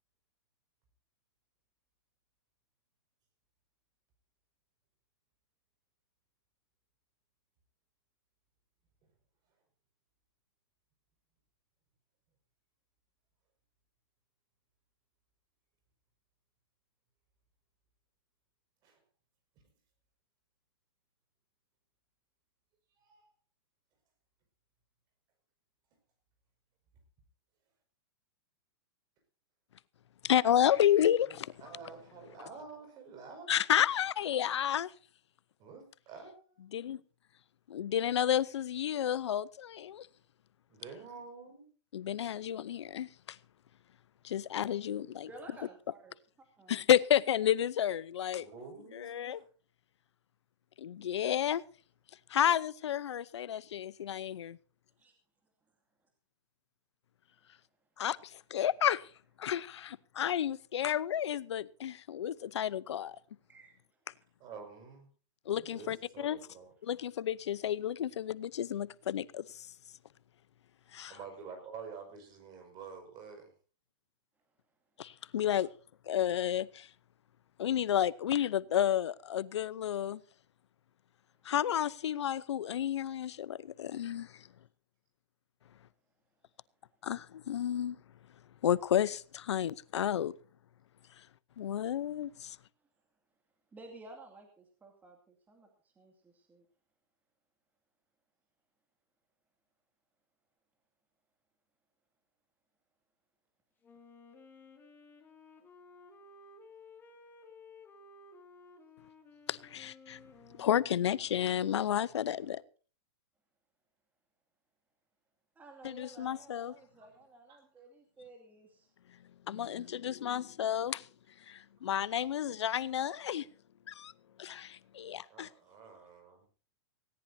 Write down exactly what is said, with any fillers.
Hello, baby. Hello, hello, hello. Hi. What's up? Didn't didn't know this was you the whole time. Damn. Been had you on here. Just added you like. Girl, I got a and then it's her. Like, ooh. Girl. Yeah. How I just heard her say that shit and she not in here? I'm scared. I ain't scared. Where is the what's the title called? Um Looking for niggas? Looking for bitches. Say looking for bitches and looking for niggas. I'm about to be like, all y'all bitches getting blood. What? Be like, uh, we need to like, we need a uh, a good little. How do I see like who ain't here and shit like that? Uh, request times out. What? Baby, I don't like this profile picture. I'm about to change this shit. Poor connection. My wife had that. that. Introduce myself. I'm gonna introduce myself. My name is Gina. Yeah.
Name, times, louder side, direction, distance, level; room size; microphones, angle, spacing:
voice 1, 30.2-31.5 33.5-34.9 36.7-37.0 37.7-40.1 41.9-43.4 44.2-45.3 46.7-48.5 48.9-49.4 50.8-51.6 52.3-54.6 58.0-58.2 58.5-59.1 59.4-63.2 65.5-66.4 66.8-69.7 70.9-71.2 75.0-75.7 76.1-76.9 77.6-80.2 81.4-84.3 87.0-88.0 88.6-90.3 91.6-92.6 109.5-110.2 110.6-112.6 115.8-116.7 119.5-121.1 121.5-123.5 123.9-124.1 124.4-125.5, left 10 dB, 85° left, 0.7 m, -31 dB
voice 2, 31.6-33.6 35.6-36.7 40.7-41.7 48.4-49.4 64.4-65.1 65.6-66.7 71.1-73.5 125.3-126.5, right 5 dB, 30° right, 5.5 m, -49 dB
voice 3, 45.3-46.1 46.6-46.9 53.2-53.3 54.0-54.1 55.0-55.1 63.5-63.7 91.7-91.8 93.7-96.7 115.6-118.9, right 2 dB, 10° right, 2.3 m, -54 dB
Wind instrument woodwind instrument, 103.8-111.6, left 3 dB, 15° left, 2.4 m, -56 dB
19.0 x 17.5 x 2.7 m
hypercardioid pair, 155°, 14 cm